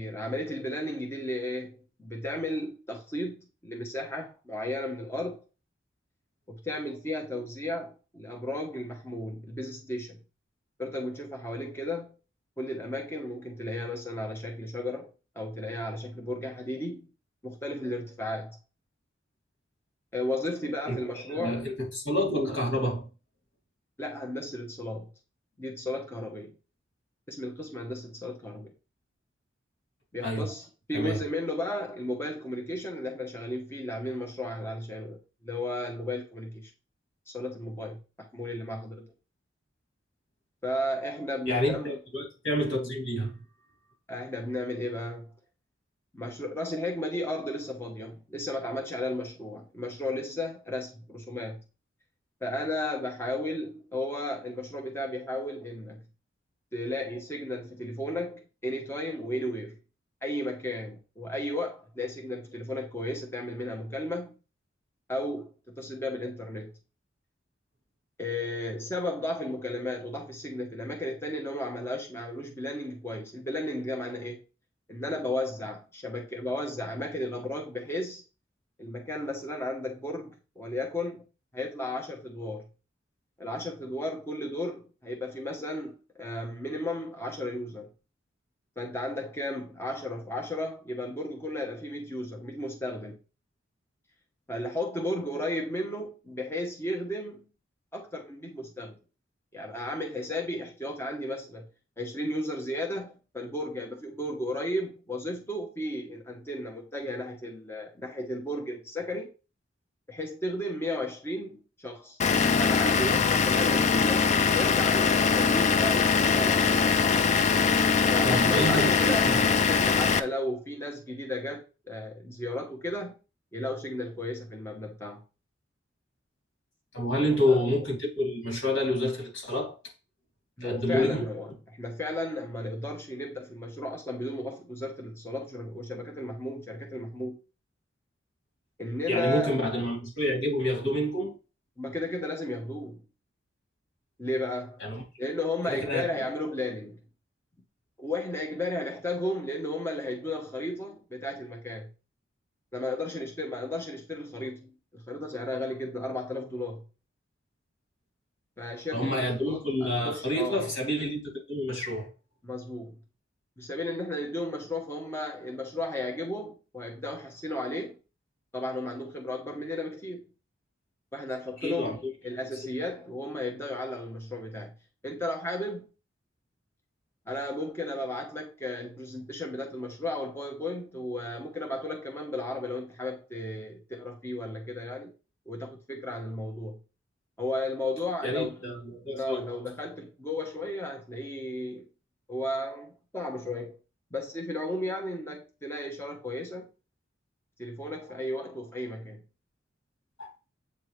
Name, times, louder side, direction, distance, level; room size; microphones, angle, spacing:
voice 1, 0.0-5.4 6.5-10.2 10.8-12.1 12.6-15.1 15.4-17.1 17.4-18.6 20.1-21.6 24.0-25.1 25.6-26.5 27.3-28.7 30.1-36.7 37.3-39.1 40.6-42.0 44.1-45.3 46.1-51.6 52.4-56.0 56.7-59.8 60.2-64.3 65.1-66.7 68.2-74.4 74.9-78.2 78.8-81.2 81.5-82.6 83.4-87.9 88.8-93.2 94.5-97.4 97.9-99.0 99.5-101.7 102.0-109.3 110.1-112.2 112.4-116.8 118.1-123.1 123.5-125.2 127.2-127.7 130.6-137.4 138.8-139.7 141.8-143.0 144.2-144.9 145.2-147.0 148.0-151.9 152.7-156.8 158.6-160.7 162.4-163.0 163.6-168.0 168.5-170.2 171.1-174.7 175.0-175.9 177.3-185.1 185.5-186.8 187.4-188.7 189.1-191.9 192.3-193.8 194.1-196.7 197.6-199.2, left 1 dB, 15° left, 1.0 m, -34 dB
voice 2, 21.3-23.1 30.2-30.5 30.9-31.2 41.5-43.3 118.2-119.4 126.9-129.8 130.6-131.2 139.1-141.3 144.8-145.0 145.7-146.2 158.9-162.1 171.6-172.1 188.2-189.4 200.2-200.3, left 1 dB, 85° left, 2.9 m, -28 dB
Vehicle / Engine, 112.2-120.2, left 5 dB, 35° left, 0.3 m, -22 dB
8.1 x 3.6 x 3.2 m
head